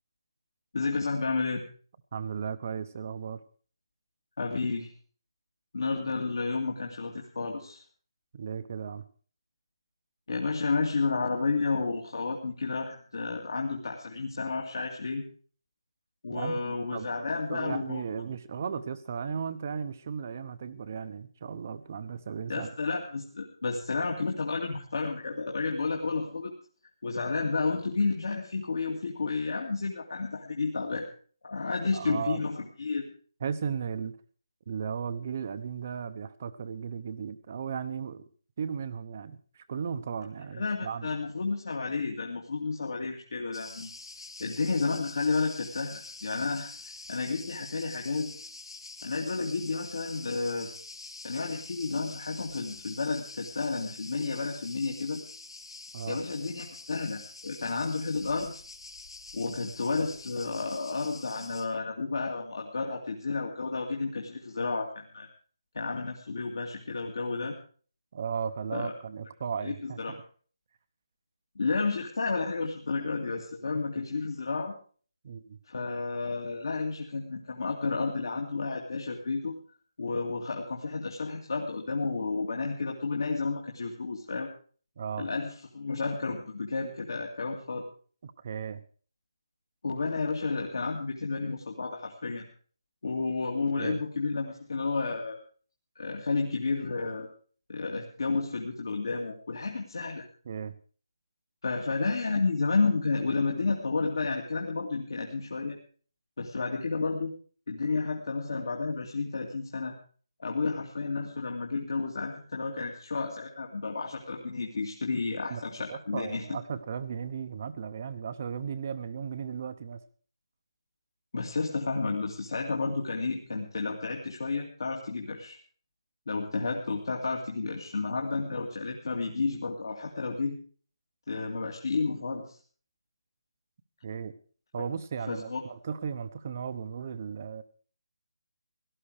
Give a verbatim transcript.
ازيك يا صاحبي عامل ايه؟ الحمد لله كويس. ايه الاخبار؟ حبيبي. النهارده اليوم ما كانش لطيف خالص. ليه كده يا عم؟ يا باشا ماشي بالعربية وخبطني كده واحد آه، عنده بتاع سبعين سنة معرفش عايش ليه و... يا عم طب وزعلان طب بقى و... يعني و... مش غلط يا اسطى، يعني هو انت يعني مش يوم من الايام هتكبر، يعني ان شاء الله بتبقى عندك سبعين يا سنه. اسطى لا بس بس لا كنت انت راجل محترم كده، الراجل بقول لك هو اللي خبط وزعلان بقى، وانتوا جيل مش عارف فيكوا ايه وفيكوا ايه، يا عم سيبنا في حالنا تحريجين تعبان قاعد يشتم فينا اه، وفي الجيل. تحس ان ال- اللي هو الجيل القديم ده بيحتقر الجيل الجديد، او يعني كتير منهم، يعني مش كلهم طبعا، يعني لا غصب ده عنهم. المفروض نصعب عليه، ده المفروض نصعب عليه مش كده ده. الدنيا زمان خلي بالك كانت سهله يعني. انا انا جدي حكى لي حاجات. انا عايز اقول لك جدي مثلا آه، كان يقعد يحكي لي زمان في حياتهم في في البلد كانت سهله، مش في المنيا، بلد في المنيا كده. يا اه، باشا الدنيا كانت سهله. كان عنده حته ارض وكانت ورث آه، ارض عن عن ابوه بقى مأجرها بتتزرع والجو ده، وجدي ما كانش ليه في الزراعه، كان كان عامل نفسه بيه وباشا كده والجو ده. اه، فاللي هو كان فما كانش ليه في اقطاعي. الزراعه. لا مش اختار ولا حاجه، مش الدرجات دي، بس فاهم ما كانش ليه في الزراعه. فلا يا باشا كان كان مأجر الأرض اللي عنده وقاعد باشا في بيته. و- وخ- وكان في حد أشترى حتة أرض قدامه وبناها كده، الطوب الناي زمان ما كانش بفلوس فاهم. اه، الألف طوب مش عارف كانوا بكام كده، كلام فاضي. اوكي، وبنى يا باشا كان عنده بيتين بني قصاد بعض حرفيا. و- و- والابن اوكي. الكبير لما سكن اللي هو آه، خالي الكبير آه، آه، اتجوز في البيت اللي قدامه والحاجة كانت سهلة. اوكي. ف- فلا يعني زمان كان، ولما الدنيا اتطورت بقى يعني الكلام ده برضه يمكن قديم شوية. بس بعد كده برضو الدنيا حتى مثلا بعدها ب عشرين ثلاثين سنه، ابويا حرفيا نفسه لما جه اتجوز، عارف انت اللي هو كانت الشقه ساعتها ب عشرة آلاف جنيه تشتري بس احسن يا شقه في اسطى الدنيا. عشرة آلاف جنيه دي مبلغ، يعني عشرة آلاف دي اللي هي بمليون جنيه دلوقتي مثلا. بس يا اسطى فاهمك، بس ساعتها برضو كان ايه، كانت لو تعبت شويه تعرف تجيب قرش. لو اجتهدت وبتاع تعرف تجيب قرش. النهارده انت لو اتشقلبت ما بيجيش برضو، او حتى لو جه ما بقاش ليه قيمه خالص. ايه، هو بص يعني من- فسقط. منطقي منطقي ان هو بمرور ال-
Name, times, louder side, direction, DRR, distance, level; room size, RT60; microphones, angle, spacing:
voice 1, 0.7-1.6 4.4-4.9 5.7-7.8 10.3-15.2 16.2-18.0 22.5-26.5 27.0-31.1 31.4-33.1 40.5-43.9 44.4-46.7 47.1-48.4 49.0-50.7 51.2-55.2 56.1-58.6 59.3-65.3 65.7-67.6 68.7-68.9 69.6-70.1 71.6-74.7 75.7-79.5 80.0-84.5 85.2-87.8 89.8-92.4 93.0-95.4 96.0-97.3 97.7-100.2 101.6-105.8 106.4-107.3 107.7-109.9 110.4-116.6 121.3-125.6 126.3-130.6 131.3-132.6 134.8-134.9 135.3-135.6, left 4 dB, 55° left, 0 dB, 2.3 m, -31 dB
voice 2, 2.1-3.4 8.3-9.1 16.3-22.7 31.9-32.4 33.4-34.2 34.7-38.3 38.6-41.2 55.9-56.2 68.1-70.2 75.2-75.6 85.0-85.3 88.2-88.8 93.7-94.0 100.4-100.8 115.5-115.6 115.9-120.0 134.0-134.3 134.7-137.6, right 6 dB, 25° right, 13 dB, 0.9 m, -36 dB
Cricket, 43.5-61.7, left 3 dB, 80° left, 2.9 m, -46 dB
17.0 x 13.0 x 4.9 m, 0.43 s
hypercardioid pair, 175°, 3 cm